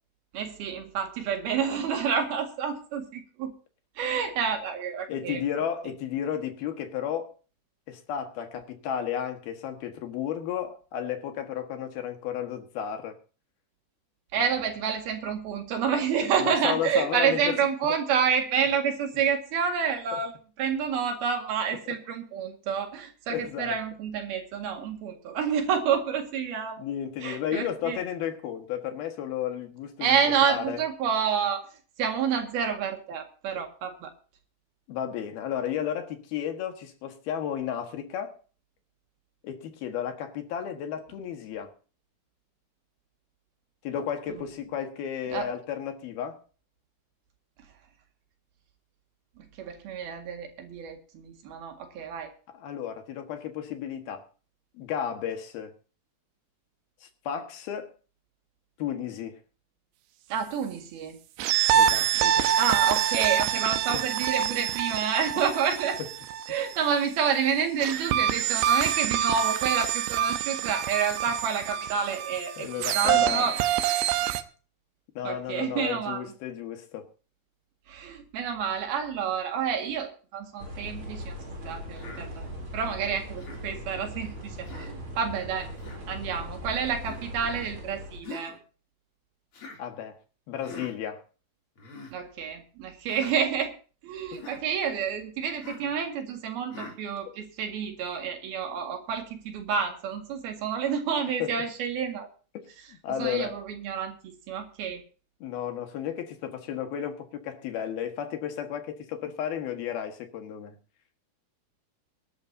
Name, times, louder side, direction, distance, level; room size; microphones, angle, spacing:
voice 1, 0.3-3.5 4.0-5.4 14.3-26.8 27.2-28.0 30.0-31.7 32.0-34.1 44.3-44.4 45.3-45.5 49.6-52.3 60.3-61.2 62.6-66.0 66.5-72.7 73.0-73.6 75.2-76.2 77.9-82.5 82.7-85.7 86.1-88.6 92.1-93.7 94.0-102.3 103.2-105.0, right 7 dB, 70° right, 3.8 m, -29 dB
voice 2, 5.1-7.3 7.9-13.2 16.2-17.6 20.1-20.2 21.9-22.0 23.3-23.7 26.8-30.8 34.9-38.4 39.4-41.7 43.8-46.4 52.5-54.3 54.8-55.7 57.0-57.9 58.8-59.4 61.7-62.5 63.9-64.0 72.6-73.5 75.2-77.1 89.8-90.2 90.5-91.2 94.3-94.4 101.4-101.6 102.6-103.6 105.4-110.8, left 9 dB, 70° left, 3.5 m, -33 dB
sound 1, 61.4-67.0 67.8-74.4, right 10 dB, 90° right, 2.9 m, -26 dB
sound 2, 80.6-88.2, equal, 35° right, 3.9 m, -39 dB
Human voice, 82.0-82.3 83.4-83.7 84.6-84.9 85.8-86.0 87.0-87.3 88.2-88.6 89.5-89.8 90.6-90.9 91.8-92.1 93.1-93.4 94.3-94.6 95.6-95.9 96.7-97.0, left 3 dB, 35° left, 3.7 m, -43 dB
24.0 x 12.0 x 2.8 m
omnidirectional pair, 4.6 m